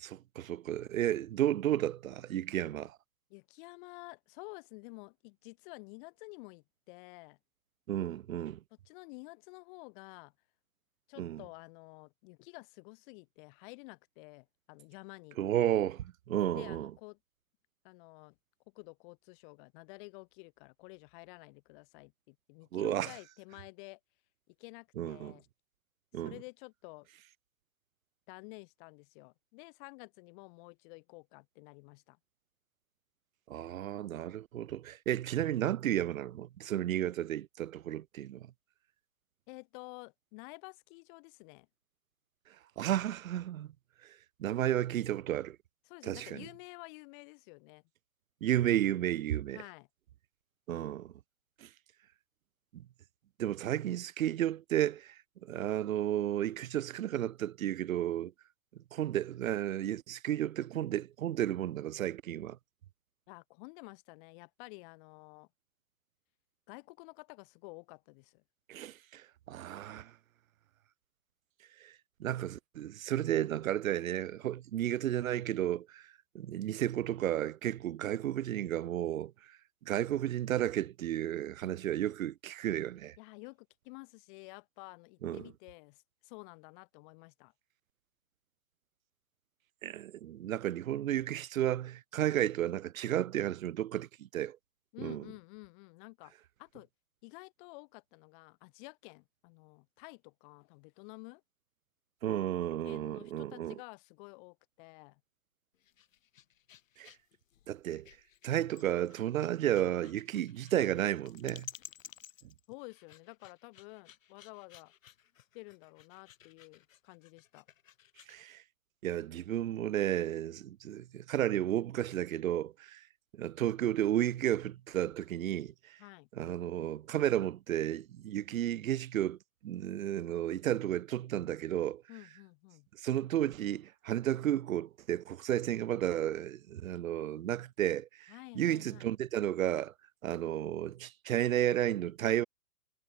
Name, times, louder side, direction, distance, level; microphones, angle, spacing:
voice 1, 0.0-3.0 7.9-8.6 11.2-11.4 15.4-16.9 22.7-23.1 25.0-25.3 26.1-26.3 33.5-38.5 42.8-43.7 44.0-45.6 46.0-46.5 48.4-49.6 50.7-51.1 51.6-51.7 52.7-52.8 53.4-58.3 58.9-62.6 68.7-70.1 71.8-71.9 72.2-79.6 79.8-83.2 85.2-85.4 89.8-94.6 95.0-95.2 102.2-103.7 107.0-107.1 107.7-108.1 108.4-111.7 118.3-118.6 119.0-123.0 123.3-126.0 126.4-132.0 133.0-139.9 140.2-142.4, right 12 dB, 65° right, 0.8 m, -33 dB
voice 2, 3.3-7.4 8.9-10.3 11.1-15.4 16.5-17.2 17.8-18.4 18.7-24.0 24.5-25.5 26.1-27.1 28.3-32.2 39.5-41.7 45.9-47.8 49.5-49.9 63.3-65.5 66.7-68.4 83.2-87.5 94.9-96.3 96.6-96.9 97.2-101.4 102.8-105.2 112.7-114.9 115.5-117.7 126.0-126.3 132.1-132.9 138.3-139.1, left 30 dB, 35° left, 4.1 m, -51 dB
sound 1, 105.7-118.4, left 10 dB, 60° left, 6.9 m, -55 dB
hypercardioid pair, 140°, 44 cm